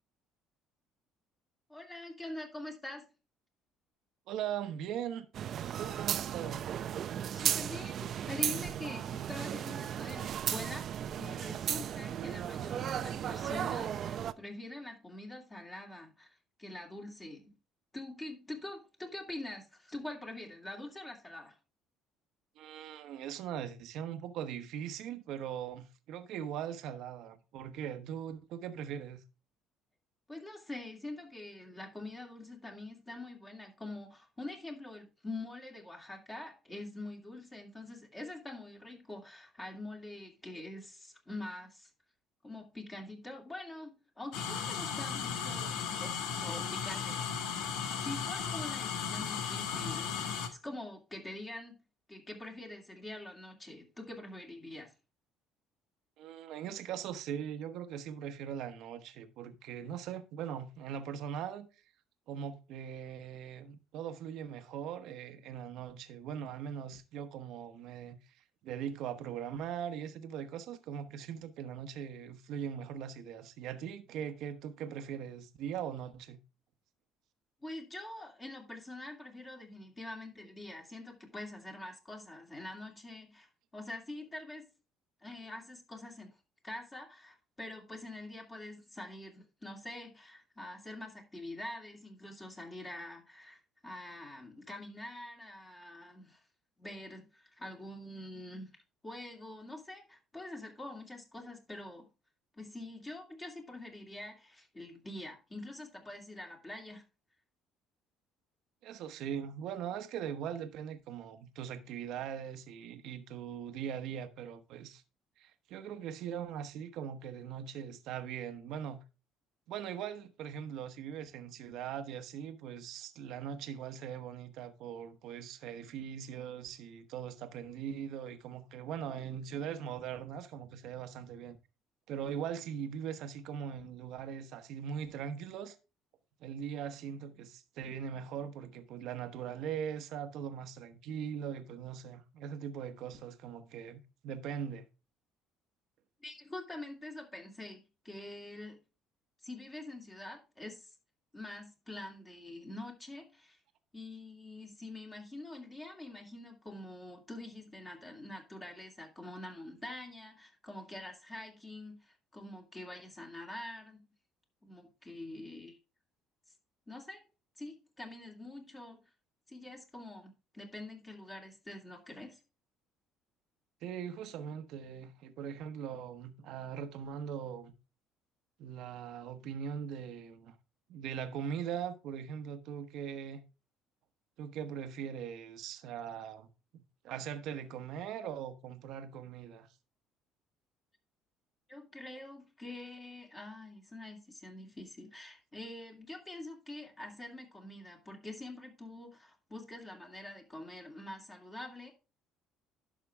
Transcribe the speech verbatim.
Hola, ¿qué onda? ¿Cómo estás? Hola, bien. ¿Tú cómo has estado? Súper bien. Adivina que estaba viendo en la escuela y resulta que la mayoría de las personas prefieren la comida salada que la dulce. ¿Tú qué, tú, co- tú qué opinas? ¿Tú cuál prefieres, la dulce o la salada? Mm, es una decisión un poco difícil, pero creo que igual salada. ¿Por qué? ¿Tú, tú qué prefieres? Pues no sé, siento que la comida dulce también está muy buena. Como un ejemplo, el mole de Oaxaca es muy dulce, entonces ese está muy rico. Al mole que es más como picantito. Bueno, aunque a mí no me gusta mucho los, lo picante. Sí, fue como una decisión difícil. Es como que te digan que qué prefieres, el día o la noche. ¿Tú qué preferirías? Mm, en ese caso sí, yo creo que sí prefiero la noche, porque no sé, bueno, en lo personal, como que todo fluye mejor eh, en la noche. Bueno, al menos yo como me dedico a programar y ese tipo de cosas, como que siento que en la noche fluyen mejor las ideas. ¿Y a ti qué, qué, tú qué prefieres, día o noche? Pues yo en lo personal prefiero definitivamente el día. Siento que puedes hacer más cosas. En la noche, o sea, sí, tal vez eh, haces cosas en casa, pero pues en el día puedes salir, no sé, a hacer más actividades, incluso salir a, a caminar, a ver algún juego, no sé, puedes hacer como muchas cosas, pero pues sí, yo, yo sí preferiría el día. Incluso hasta puedes ir a la playa. Eso sí, bueno, es que de igual depende como tus actividades y, y tu día a día, pero pues yo creo que sí, aún así como que de noche está bien. Bueno, bueno, igual, por ejemplo, si vives en ciudad y así, pues la noche igual se ve bonita por pues edificios y todo está prendido y como que, bueno, en ciudades modernas como que se ve bastante bien. Pero igual si vives así como en lugares así muy tranquilos, el día siento que s- te viene mejor porque pues la naturaleza, todo más tranquilo y pues no sé, ese tipo de cosas como que depende. Sí, justamente eso pensé, que el- si vives en ciudad es más plan de noche y si me imagino el día, me imagino como tú dijiste, nat- naturaleza, como una montaña, como que hagas hiking, como que vayas a nadar, como que, no sé, sí, camines mucho, sí, ya es como, depende en qué lugar estés, ¿no crees? Sí, justamente, y por ejemplo, ah, retomando la opinión de, de la comida, por ejemplo, ¿tú qué, tú qué prefieres? Ah, ¿hacerte de comer o comprar comida? Yo creo que, ay, es una decisión difícil. Eh, yo pienso que hacerme comida, porque siempre tú buscas la manera de comer más saludable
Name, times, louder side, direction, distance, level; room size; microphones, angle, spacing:
voice 1, 1.7-3.1 7.3-10.9 11.2-17.5 17.9-21.6 30.3-41.9 42.4-47.3 48.0-51.8 52.1-54.9 77.6-84.7 85.2-86.3 86.6-96.4 96.8-98.7 99.0-102.1 102.6-107.0 146.2-148.8 149.4-150.9 151.3-153.6 153.9-164.0 164.6-165.7 166.9-167.2 167.6-169.0 169.5-172.4 191.7-201.9, left 2 dB, 20° left, 2.5 m, -45 dB
voice 2, 4.3-5.3 5.8-6.6 22.6-29.2 56.2-61.7 62.3-68.2 68.6-76.4 108.8-115.0 115.4-119.0 119.7-131.6 132.1-135.8 136.4-144.9 173.8-177.7 178.6-180.5 180.9-183.4 184.4-189.7, right 8 dB, 70° right, 1.0 m, -40 dB
sound 1, 5.3-14.3, right 9 dB, 50° right, 0.5 m, -35 dB
sound 2, 44.3-50.5, left 7 dB, 90° left, 1.4 m, -36 dB
11.0 x 6.1 x 3.5 m
cardioid pair, 115°, 0 cm